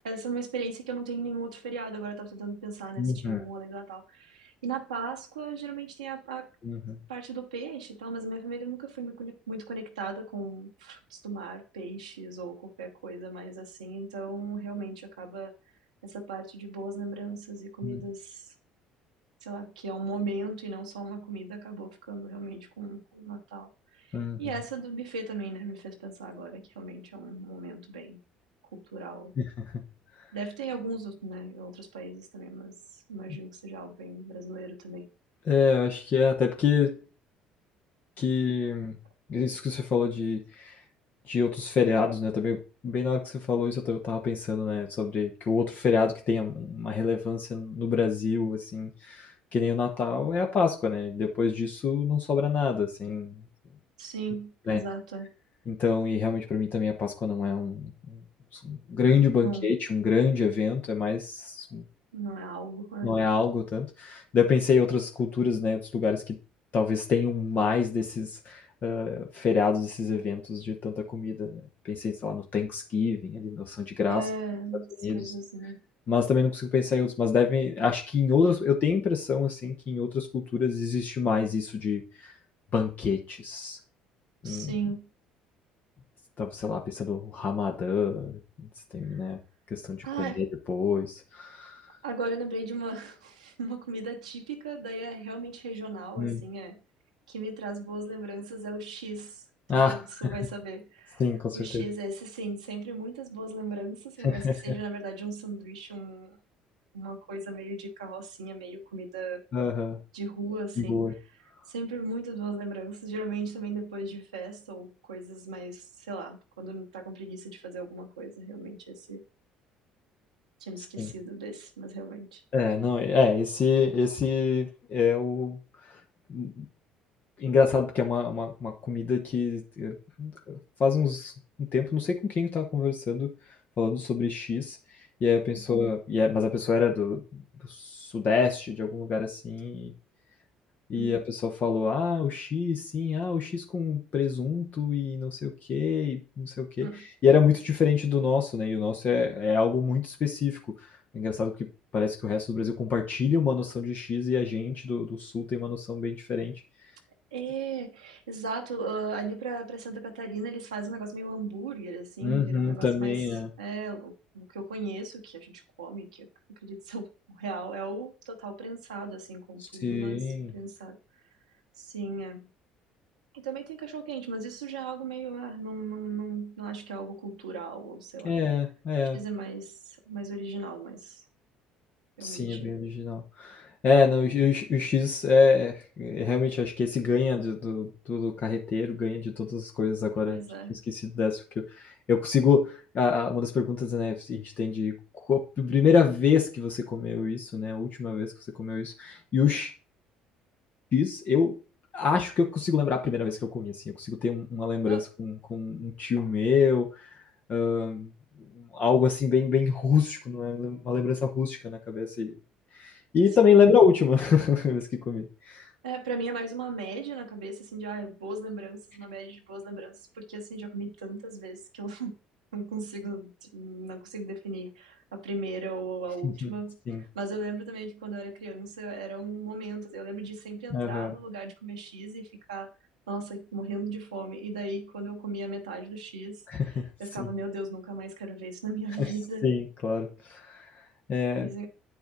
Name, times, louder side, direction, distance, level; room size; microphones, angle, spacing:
voice 1, 0.0-6.5 7.1-15.5 16.0-18.5 19.4-28.2 28.7-29.3 30.3-35.1 54.0-55.3 59.4-59.7 62.1-63.2 74.1-75.8 84.4-85.1 89.1-89.2 90.0-90.4 92.0-96.8 97.3-99.4 99.7-101.2 101.5-106.4 106.9-109.4 110.1-111.0 111.7-119.2 120.6-122.4 140.9-141.2 146.8-147.0 157.3-163.2 163.6-170.2 170.5-171.0 171.8-172.5 173.3-178.3 179.1-181.2 182.2-182.8 190.3-190.7 204.9-205.0 213.5-213.7 215.8-222.1 222.5-232.7 233.1-236.4 237.0-239.5 241.4-241.7, right 3 dB, 85° right, 0.9 m, -37 dB
voice 2, 3.0-3.4 6.6-7.0 17.8-18.0 24.1-24.4 29.4-29.7 35.4-37.0 38.2-39.0 39.3-40.8 41.3-53.4 54.7-54.8 55.7-58.2 58.5-61.8 63.0-66.4 66.7-74.2 75.0-75.3 76.1-82.3 82.7-83.8 84.4-84.7 86.4-88.7 88.9-89.4 89.7-91.8 96.2-96.4 99.7-100.4 101.2-101.8 104.2-104.5 109.5-110.0 110.8-111.1 121.0-121.1 122.5-126.0 126.3-126.6 127.4-131.3 131.7-133.3 133.8-134.8 135.2-139.9 140.9-151.5 151.9-156.5 162.2-163.5 169.8-170.5 178.2-179.2 182.2-190.4 190.7-191.4 191.7-198.3 198.6-199.7 200.9-201.6 201.9-207.2 207.5-208.1 208.5-212.3 212.7-215.7 226.2-226.5 226.9-227.0 230.7-231.1 236.5-236.9 237.2-237.3 239.0-239.1 239.4-240.7 241.1-241.5, left 6 dB, 45° left, 1.1 m, -26 dB
9.0 x 4.8 x 4.0 m
hypercardioid pair, 55°, 4 cm